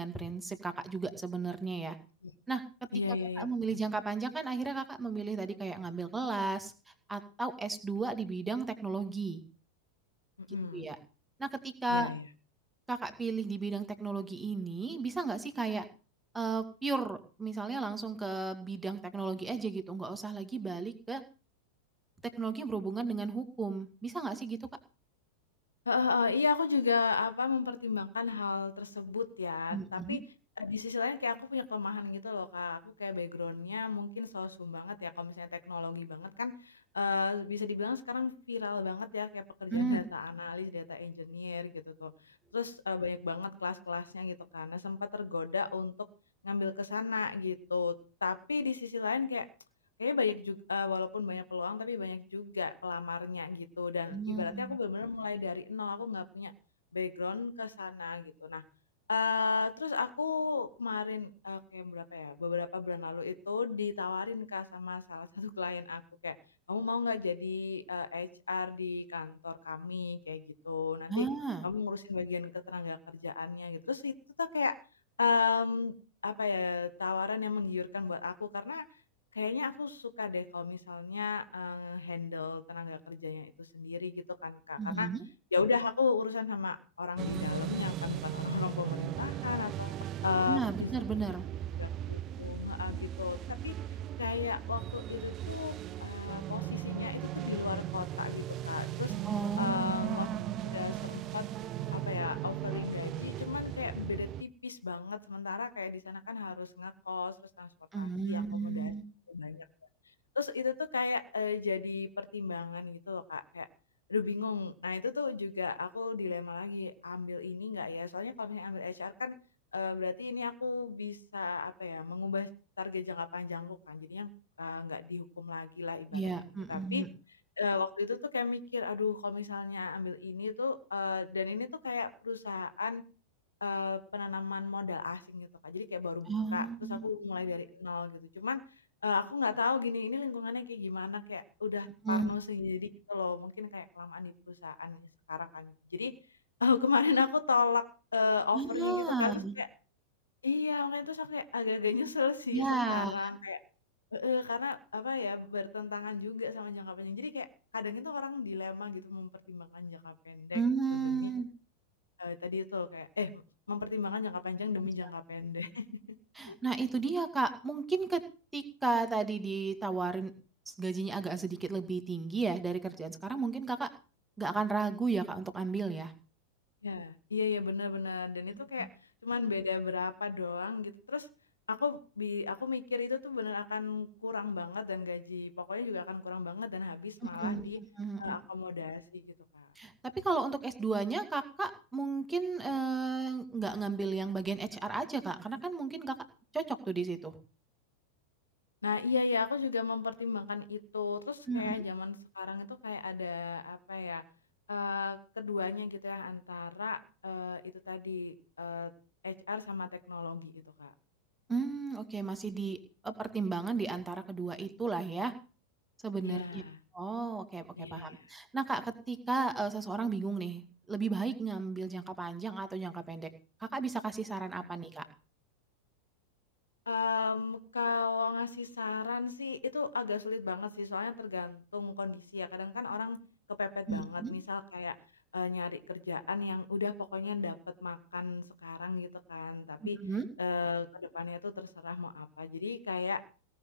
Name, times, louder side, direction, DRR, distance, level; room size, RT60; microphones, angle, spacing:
voice 1, 0.0-2.0 2.5-2.6 3.4-6.7 7.1-9.4 10.7-11.0 11.4-12.1 12.9-15.9 16.3-21.2 22.4-24.6 29.7-30.2 39.7-40.0 54.1-54.8 71.1-71.7 84.8-85.2 90.5-91.5 99.2-100.3 107.9-109.0 126.1-127.1 136.3-137.0 142.0-142.3 148.5-149.5 152.5-153.3 160.5-161.5 166.3-168.2 168.5-170.3 170.7-173.9 174.4-176.1 178.8-178.9 187.2-187.7 188.0-188.4 189.8-189.9 190.2-196.1 196.5-197.3 201.5-201.8 211.5-212.8 213.0-215.3 216.0-216.6 216.9-223.3 223.7-225.0 233.9-234.3 239.8-240.3, right 4 dB, 10° right, 7 dB, 2.3 m, -34 dB
voice 2, 2.9-3.8 10.5-10.9 11.9-12.2 25.9-30.2 30.6-46.1 46.4-49.5 50.0-56.5 56.9-58.6 59.1-66.3 66.7-71.3 71.6-74.8 75.2-75.9 76.2-78.8 79.3-85.1 85.5-90.9 91.8-93.7 94.2-99.1 99.6-100.3 100.7-101.5 101.9-107.7 108.0-108.9 109.3-109.6 110.4-113.7 114.1-119.3 119.7-122.5 122.8-124.3 124.6-126.2 126.7-127.0 127.6-133.0 133.6-138.6 139.0-146.1 146.6-149.7 150.4-153.6 154.1-157.5 157.7-160.6 160.9-161.3 162.2-163.4 163.7-165.9 166.5-166.6 176.8-178.9 179.2-181.3 181.7-187.8 188.2-189.2 189.5-189.7 198.8-204.2 204.7-208.9 209.2-210.5 210.8-210.9 216.2-216.8 217.8-218.2 226.9-233.2 233.5-234.9 235.3-237.6 237.8-240.0 240.4-243.2, left 5 dB, 75° left, 14 dB, 1.0 m, -34 dB
sound 1, 87.2-104.4, right 12 dB, 35° right, 0.7 m, -37 dB
18.0 x 6.9 x 7.6 m, 0.36 s
figure-of-eight pair, 90°, 0 cm